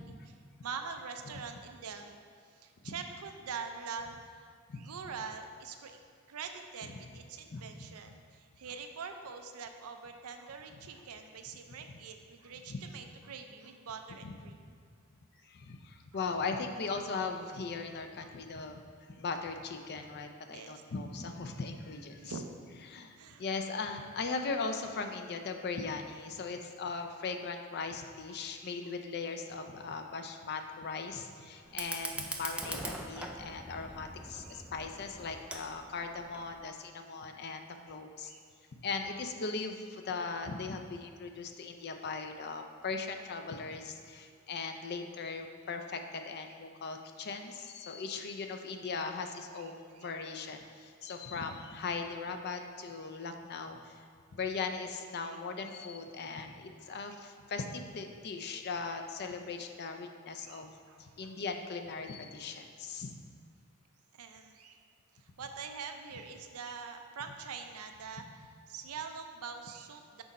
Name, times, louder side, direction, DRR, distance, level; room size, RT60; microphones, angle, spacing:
voice 1, 0.2-6.0 6.3-14.7 16.1-16.2 18.2-18.3 20.0-20.1 20.5-20.8 22.2-22.6 23.2-23.5 26.5-26.6 28.6-28.7 31.2-31.3 31.5-31.6 33.2-33.3 34.5-34.7 38.2-38.4 49.9-50.1 56.4-56.5 56.9-57.0 60.4-61.3 64.1-64.8 65.1-68.2 68.7-70.2, right 5 dB, 90° right, 6 dB, 0.5 m, -44 dB
voice 2, 15.4-18.8 19.1-22.3 22.9-38.3 38.8-54.1 54.3-60.7 61.0-63.1, left 4 dB, 50° left, 5 dB, 0.5 m, -39 dB
Fire, 31.7-36.7, right 2 dB, 5° right, 0.4 m, -42 dB
6.1 x 4.1 x 5.2 m, 2.1 s
head